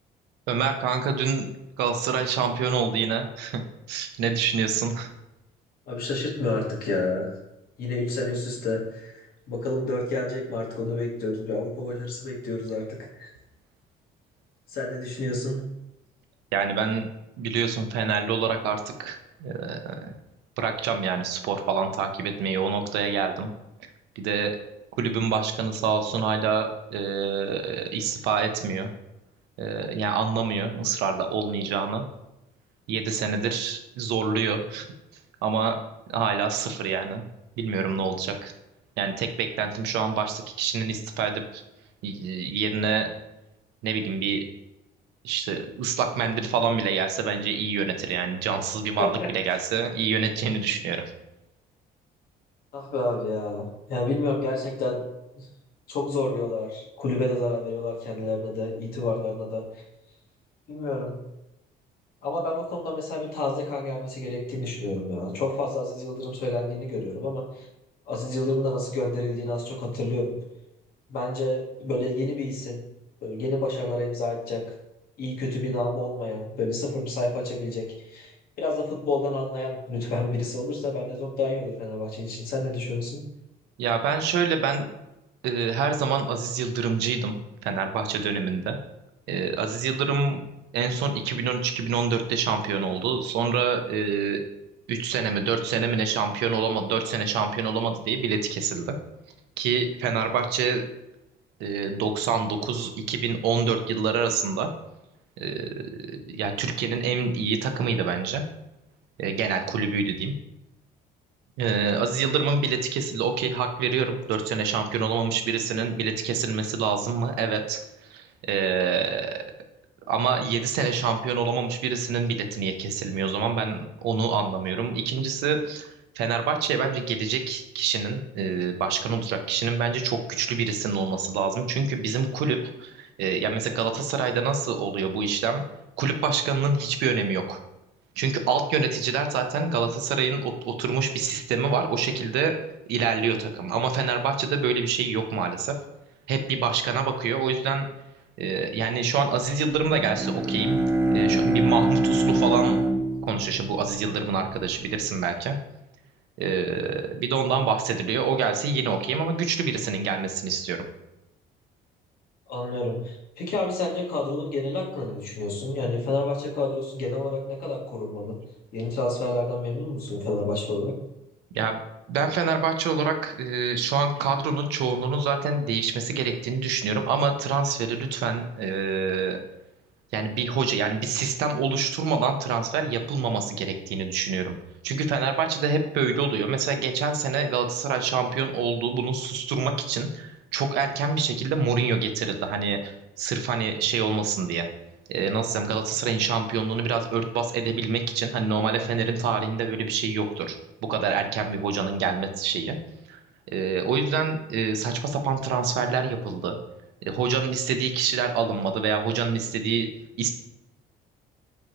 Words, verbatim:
Ömer kanka dün Galatasaray şampiyon oldu yine. Ne düşünüyorsun? Abi şaşırtmıyor artık ya. Yine üç sene üst üste. Bakalım dört gelecek mi artık onu bekliyoruz. Bir Avrupa başarısı bekliyoruz artık. Sen ne düşünüyorsun? Yani ben biliyorsun Fenerli olarak artık e, bırakacağım yani spor falan takip etmeyi o noktaya geldim. Bir de kulübün başkanı sağ olsun hala e, istifa etmiyor. E, Yani anlamıyor ısrarla olmayacağını. Yedi senedir zorluyor ama hala sıfır yani. Bilmiyorum ne olacak. Yani tek beklentim şu an baştaki kişinin istifa edip e, yerine ne bileyim bir işte ıslak mendil falan bile gelse bence iyi yönetir yani. Cansız bir varlık bile gelse iyi yöneteceğini düşünüyorum. Ah be abi ya. Ya bilmiyorum gerçekten çok zorluyorlar. Kulübe de zarar veriyorlar kendilerine de, itibarlarına da. Bilmiyorum. Ama ben bu konuda mesela bir taze kan gelmesi gerektiğini düşünüyorum ya. Çok fazla Aziz Yıldırım söylendiğini görüyorum ama Aziz Yıldırım'ın da nasıl gönderildiğini az çok hatırlıyorum. Bence böyle yeni bir isim, böyle yeni başarılara imza atacak, iyi kötü bir namı olmayan, böyle sıfır bir sayfa açabilecek, biraz da futboldan anlayan lütfen birisi olursa bence çok daha iyi olur Fenerbahçe için. Sen ne düşünüyorsun? Ya ben şöyle ben e, her zaman Aziz Yıldırımcıydım Fenerbahçe döneminde. E, Aziz Yıldırım en son iki bin on üç-iki bin on dörtte şampiyon oldu. Sonra e, üç sene mi dört sene mi ne şampiyon olamadı, dört sene şampiyon olamadı diye bileti kesildi. Ki Fenerbahçe e, doksan dokuz-iki bin on dört yılları arasında e, yani Türkiye'nin en iyi takımıydı bence. E, genel kulübüydü diyeyim. Ee, Aziz Yıldırım'ın bileti kesildi. Okey, hak veriyorum. Dört sene şampiyon olamamış birisinin bileti kesilmesi lazım mı? Evet. Ee, Ama yedi sene şampiyon olamamış birisinin bileti niye kesilmiyor o zaman? Ben onu anlamıyorum. İkincisi Fenerbahçe'ye bence gelecek kişinin, e, başkan olacak kişinin bence çok güçlü birisinin olması lazım. Çünkü bizim kulüp, e, yani mesela Galatasaray'da nasıl oluyor bu işlem? Kulüp başkanının hiçbir önemi yok. Çünkü alt yöneticiler zaten Galatasaray'ın ot- oturmuş bir sistemi var. O şekilde ilerliyor takım. Ama Fenerbahçe'de böyle bir şey yok maalesef. Hep bir başkana bakıyor. O yüzden e, yani şu an Aziz Yıldırım da gelse okeyim. E, şu bir Mahmut Uslu falan konuşuyor. İşte bu Aziz Yıldırım'ın arkadaşı bilirsin belki. E, Bir de ondan bahsediliyor. O gelse yine okeyim ama güçlü birisinin gelmesini istiyorum. Anlıyorum. Peki abi sence kadronun geneli hakkında ne düşünüyorsun? Yani Fenerbahçe kadrosu genel olarak ne kadar korunmalı? Yeni transferlerden memnun musun Fenerbahçe olarak? Ya ben Fenerbahçe olarak e, şu an kadronun çoğunluğunun zaten değişmesi gerektiğini düşünüyorum. Ama transferi lütfen e, yani bir hoca yani bir sistem oluşturmadan transfer yapılmaması gerektiğini düşünüyorum. Çünkü Fenerbahçe'de hep böyle oluyor. Mesela geçen sene Galatasaray şampiyon oldu. Bunu susturmak için çok erken bir şekilde Mourinho getirildi. Hani sırf hani şey olmasın diye. E, nasıl desem Galatasaray'ın şampiyonluğunu biraz örtbas edebilmek için hani normalde Fener'in tarihinde böyle bir şey yoktur. Bu kadar erken bir hocanın gelmesi şeyi. E, o yüzden e, saçma sapan transferler yapıldı. E, hocanın istediği kişiler alınmadı veya hocanın istediği is-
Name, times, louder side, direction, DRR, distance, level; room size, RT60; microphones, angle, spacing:
voice 1, 0.5-1.5 1.8-3.6 3.9-5.1 16.5-17.1 17.4-20.1 20.6-23.5 24.2-24.6 25.0-28.9 29.6-32.1 32.9-34.9 35.4-35.8 36.1-37.2 37.6-38.5 39.0-41.6 42.0-43.1 43.8-44.4 45.2-51.1 83.8-84.9 85.4-87.4 87.6-88.8 89.3-90.4 90.7-94.4 94.9-99.0 99.6-100.8 101.6-104.7 105.4-108.4 109.2-110.3 111.6-117.8 118.1-119.4 120.1-125.9 126.1-135.6 136.0-137.6 138.2-142.6 142.9-145.8 146.3-147.9 148.4-150.8 151.1-152.8 153.3-155.6 156.4-160.9 171.5-171.8 172.1-179.4 180.1-184.5 184.8-194.7 195.1-200.6 200.8-202.8 203.1-203.2 203.5-206.6 207.1-209.9 210.2-210.3, right 6 dB, 85° right, 6 dB, 0.6 m, -26 dB
voice 2, 5.9-7.3 7.8-13.3 14.7-15.7 49.0-49.6 52.7-55.0 55.4-55.5 55.9-59.8 60.7-61.2 62.2-67.7 68.1-70.3 71.1-72.8 73.2-74.7 75.2-78.3 78.6-83.3 162.5-168.4 168.7-171.0, left 2 dB, 60° left, -1 dB, 1.3 m, -29 dB
Bowed string instrument, 149.9-154.5, right 1 dB, 15° right, 0.5 m, -24 dB
4.9 x 2.9 x 3.0 m, 0.91 s
cardioid pair, 110°, 17 cm